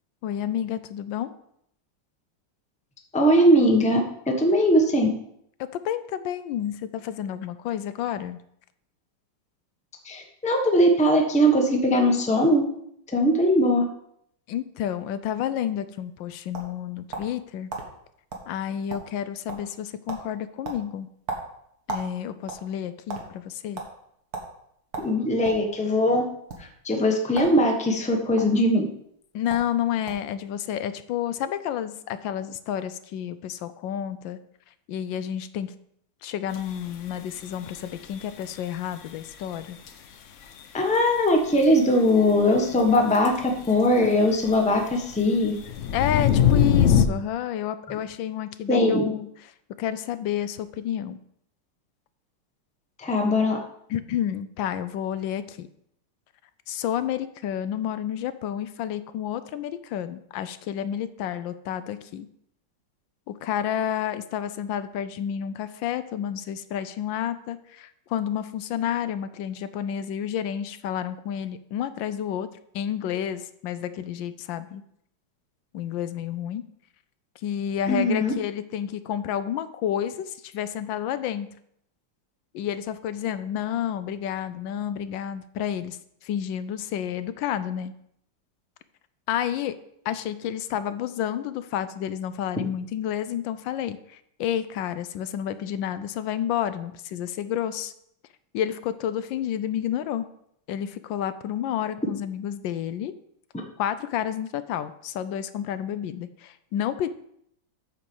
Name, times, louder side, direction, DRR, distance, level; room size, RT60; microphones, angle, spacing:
voice 1, 0.2-1.3 5.7-8.4 14.5-17.7 18.5-21.1 21.9-23.8 29.3-34.4 34.9-35.7 36.2-39.8 45.9-49.3 49.8-51.2 53.9-55.7 56.7-62.3 63.3-72.5 72.7-74.8 75.7-76.6 77.4-81.5 82.5-87.9 89.3-89.7 90.0-97.9 98.5-100.3 100.7-103.1 103.8-107.1, left 10 dB, 80° left, 12 dB, 1.3 m, -30 dB
voice 2, 3.1-4.0 4.3-5.1 10.0-12.6 13.1-13.8 25.0-26.2 26.6-28.9 40.7-45.5 48.7-49.1 53.0-53.6 77.9-78.3, equal, 5° left, 2 dB, 0.8 m, -20 dB
sound 1, 16.0-17.4 17.7-17.9 18.3-18.5 18.7-19.2 19.5-19.8 20.1-20.3 20.6-22.1 22.4-23.2 23.7-23.9 24.3-24.5 24.9-25.6 26.4-26.6 27.3-27.6 27.9-28.4 29.2-29.3 29.5-29.7 30.1-30.3, right 3 dB, 55° right, 1.9 m, -35 dB
sound 2, 36.5-36.6 39.9-40.0 42.7-43.7 44.5-44.9 45.2-47.1, left 8 dB, 65° left, 0.7 m, -20 dB
8.4 x 4.6 x 7.0 m, 0.71 s
omnidirectional pair, 2.1 m